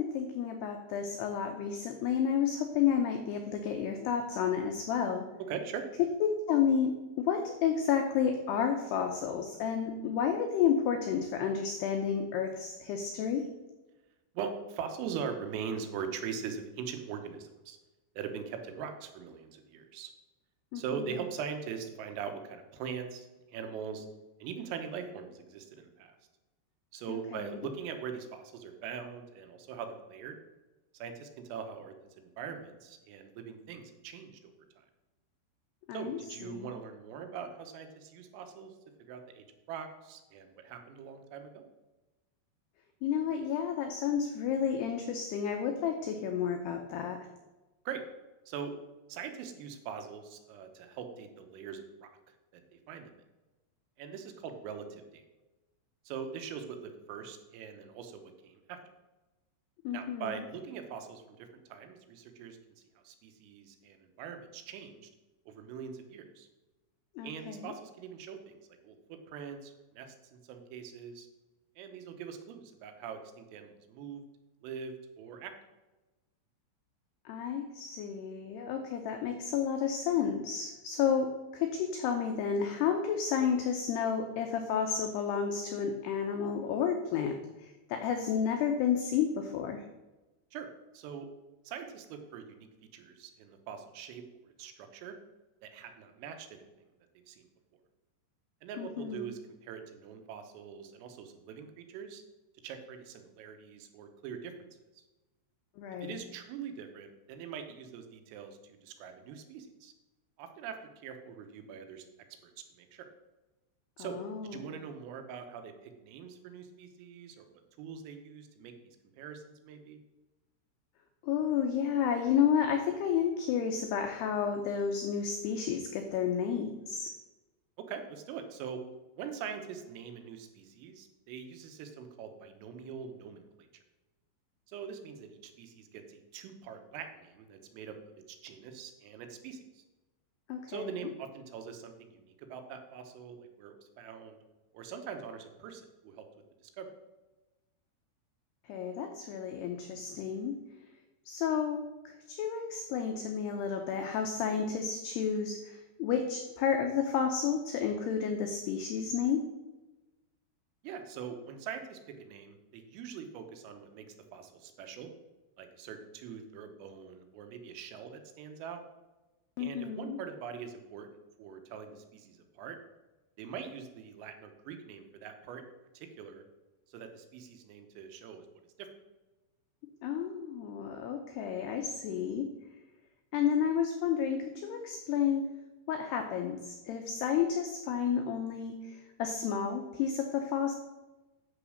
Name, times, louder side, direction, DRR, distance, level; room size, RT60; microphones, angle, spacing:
voice 1, 0.0-5.3 6.0-13.5 20.7-21.0 27.1-27.6 35.9-36.2 36.5-36.7 43.0-47.3 59.8-60.4 67.2-67.7 77.3-89.8 98.8-99.3 105.8-106.2 114.0-114.6 121.2-127.1 140.5-141.1 148.7-150.6 151.3-159.5 169.6-170.2 180.0-182.5 183.3-185.5 185.9-190.7, left 7 dB, 85° left, 4 dB, 2.3 m, -31 dB
voice 2, 5.5-5.9 14.4-17.8 18.2-20.1 20.8-24.1 24.4-26.1 26.9-30.4 30.9-34.9 35.9-38.8 39.0-41.6 47.9-48.0 48.5-48.7 49.1-52.1 52.5-52.6 52.9-53.2 54.0-55.2 56.1-58.8 59.9-62.6 63.1-65.1 65.5-66.5 67.2-71.3 71.8-74.2 74.6-75.5 90.5-90.7 90.9-91.3 91.7-92.7 92.9-95.2 95.6-96.7 97.3-97.5 98.6-102.2 102.6-104.7 105.0-105.1 106.0-109.9 110.4-112.1 112.4-113.1 114.0-114.2 114.4-117.5 117.8-120.0 127.8-128.8 129.2-133.7 134.7-138.0 138.3-139.8 140.7-144.4 144.7-146.3 146.6-146.9 160.8-164.1 164.3-165.1 165.6-168.8 169.6-172.8 173.4-175.6 176.0-176.4 176.9-178.5 178.8-178.9, right 7 dB, 85° right, 7 dB, 3.7 m, -42 dB
9.1 x 6.7 x 6.4 m, 1.1 s
omnidirectional pair, 5.8 m